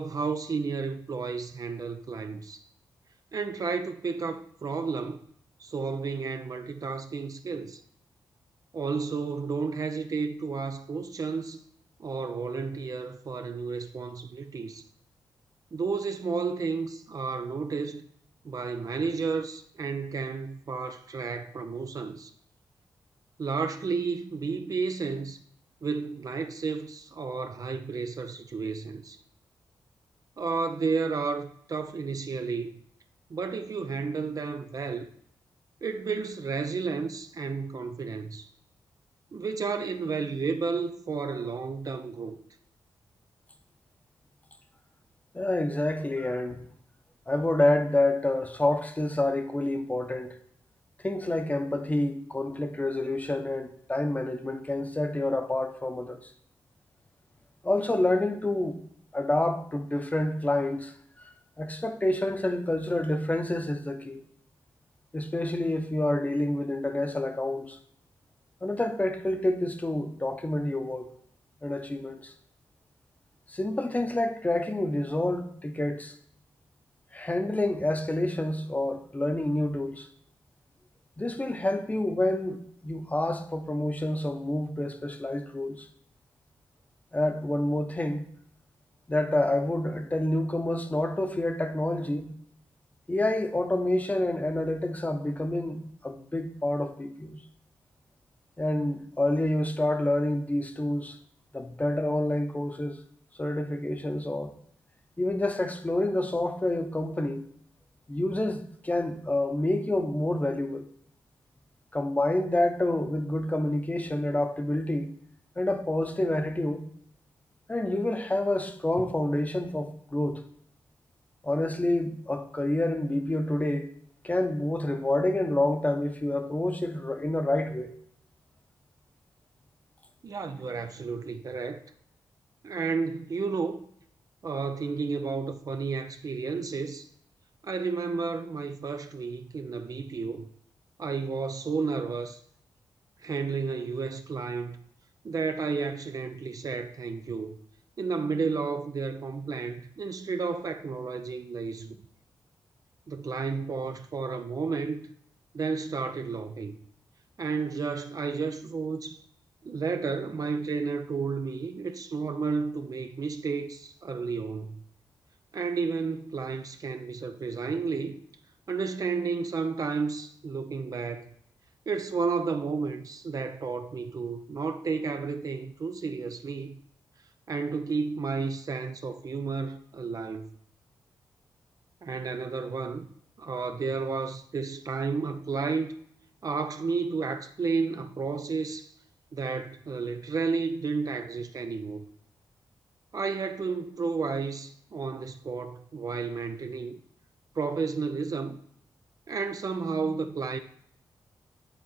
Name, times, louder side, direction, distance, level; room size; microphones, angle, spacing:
voice 1, 0.0-2.6 3.3-5.2 5.6-7.8 8.7-11.6 12.0-14.8 15.7-18.1 18.4-22.3 23.4-25.4 25.8-29.2 30.4-32.7 33.3-35.1 35.8-38.5 39.3-42.4 130.2-131.8 132.6-133.8 134.4-137.1 137.6-140.5 141.0-142.4 143.2-144.8 145.2-147.6 148.0-152.0 153.1-155.1 155.5-156.8 157.4-159.2 159.6-164.8 165.5-168.2 168.7-171.3 171.9-176.8 177.5-180.5 182.0-183.1 183.4-185.9 186.4-188.9 189.3-192.0 193.1-197.0 197.6-198.6 199.3-200.6, right 4 dB, 50° right, 0.6 m, -32 dB
voice 2, 45.3-46.6 47.3-50.3 51.0-56.3 57.6-58.8 59.1-60.9 61.6-64.2 65.1-67.8 68.6-71.1 71.6-72.3 73.5-76.1 77.1-80.1 81.2-85.9 87.1-88.2 89.1-92.3 93.1-97.4 98.6-101.2 101.5-103.0 103.4-104.5 105.2-107.4 108.1-110.8 111.9-115.1 115.6-116.9 117.7-120.4 121.4-123.9 124.2-127.9, left 1 dB, 20° left, 0.8 m, -28 dB
8.9 x 3.4 x 4.2 m
cardioid pair, 65°, 8 cm